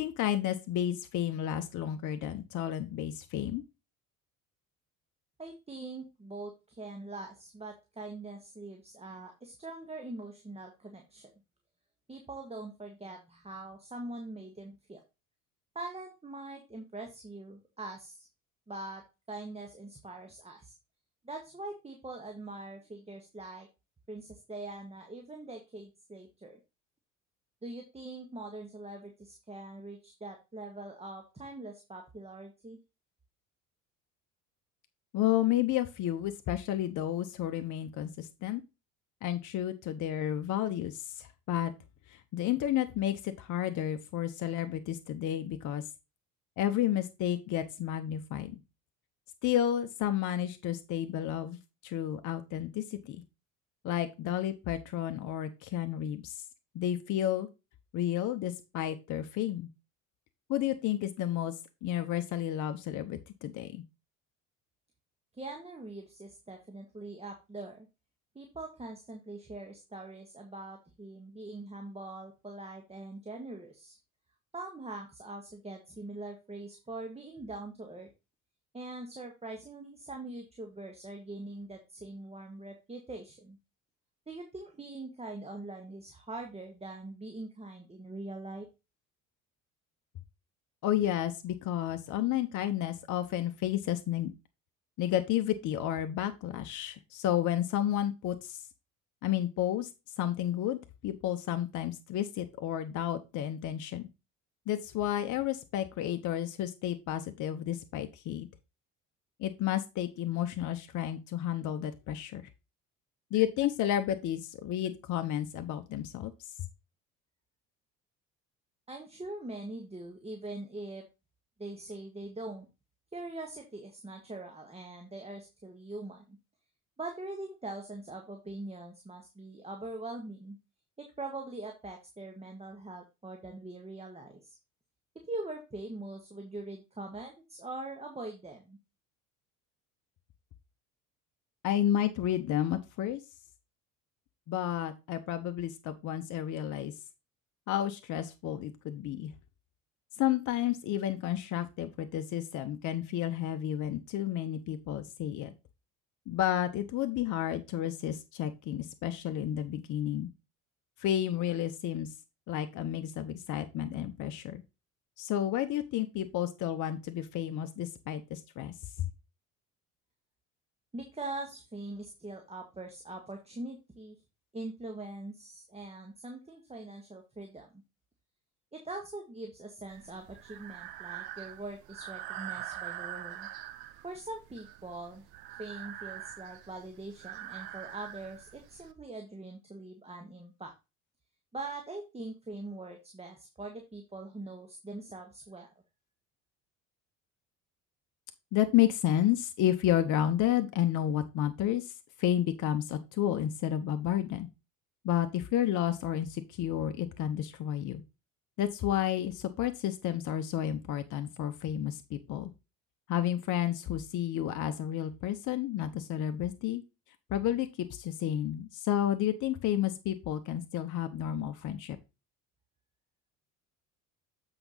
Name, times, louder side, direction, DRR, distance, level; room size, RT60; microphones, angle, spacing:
voice 1, 0.0-3.6 35.1-38.6 39.2-41.7 42.1-45.8 46.6-48.6 49.4-53.2 53.8-56.4 56.7-57.5 57.9-59.7 60.5-61.5 61.8-63.8 90.8-94.3 95.0-98.6 99.2-99.9 100.2-104.1 104.7-108.5 109.4-112.5 113.3-116.5 141.6-143.2 144.5-146.9 147.7-149.3 150.2-155.5 156.3-160.3 161.0-162.1 162.5-164.6 165.2-168.7 198.5-201.9 202.2-204.5 205.0-208.0 208.6-212.5 213.1-216.8 217.3-222.0, left 11 dB, 45° left, 8 dB, 0.8 m, -31 dB
voice 2, 5.4-11.3 12.1-15.0 15.7-18.3 18.7-19.0 19.3-20.8 21.2-23.7 24.1-26.6 27.6-32.8 65.3-67.9 68.3-74.0 74.5-78.1 78.7-83.6 84.3-88.7 118.9-121.1 121.6-122.6 123.1-126.4 127.0-130.6 131.0-134.5 135.1-138.8 170.9-174.1 174.5-177.8 178.7-183.5 184.0-185.3 185.6-190.7 191.5-195.7, right 2 dB, 15° right, 3 dB, 1.6 m, -43 dB
Breathing, 179.9-188.9, right 13 dB, 60° right, 0.8 m, -43 dB
7.9 x 4.9 x 4.0 m, 0.27 s
hypercardioid pair, 60°, 41 cm